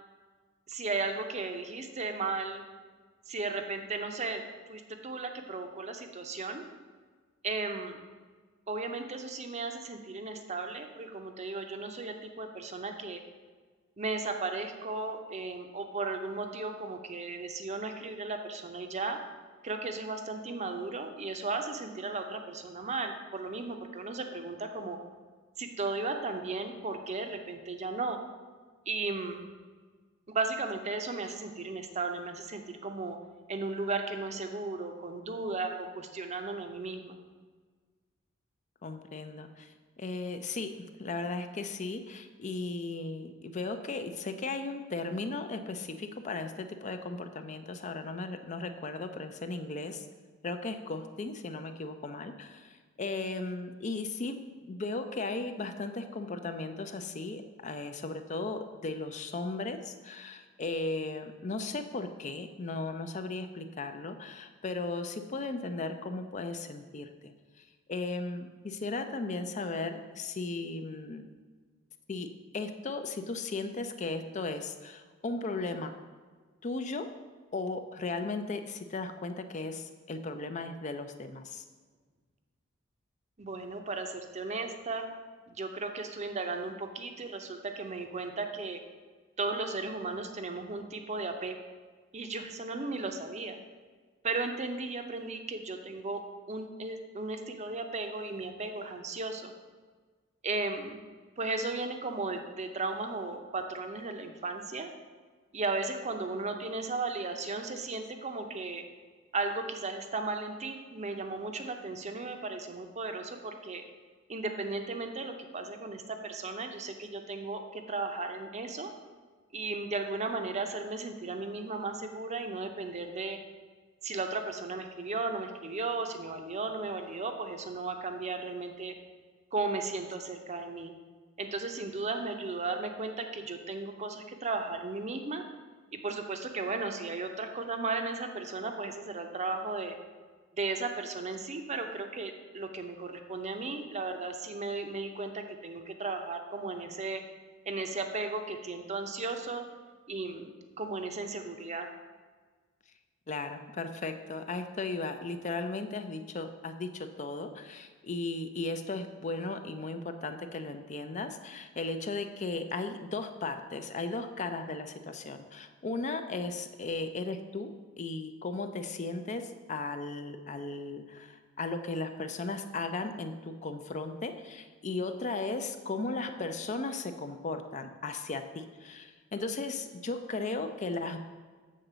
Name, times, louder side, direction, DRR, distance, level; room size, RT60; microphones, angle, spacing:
voice 1, 0.7-2.6 3.3-4.4 4.7-6.6 7.4-8.0 8.7-13.2 14.0-19.2 19.6-25.0 25.6-28.2 28.9-29.5 30.3-33.2 33.5-37.2 83.4-85.1 85.5-88.8 89.4-91.6 92.1-93.6 94.2-96.2 96.5-99.5 100.4-101.0 101.4-104.9 105.5-108.8 109.3-113.9 114.3-118.9 119.5-123.4 124.0-128.9 129.5-130.9 131.4-135.4 135.9-140.0 140.5-147.2 147.7-149.7 150.1-150.5 150.8-151.9, right 3 dB, 35° right, 6 dB, 0.6 m, -35 dB
voice 2, 38.8-39.7 40.0-40.7 41.0-50.0 50.4-67.3 67.9-71.3 72.1-72.3 72.5-75.9 76.6-77.1 77.5-81.6 153.3-167.7 168.0-181.2, left 3 dB, 35° left, 8 dB, 0.5 m, -36 dB
7.4 x 3.9 x 6.7 m, 1.4 s
head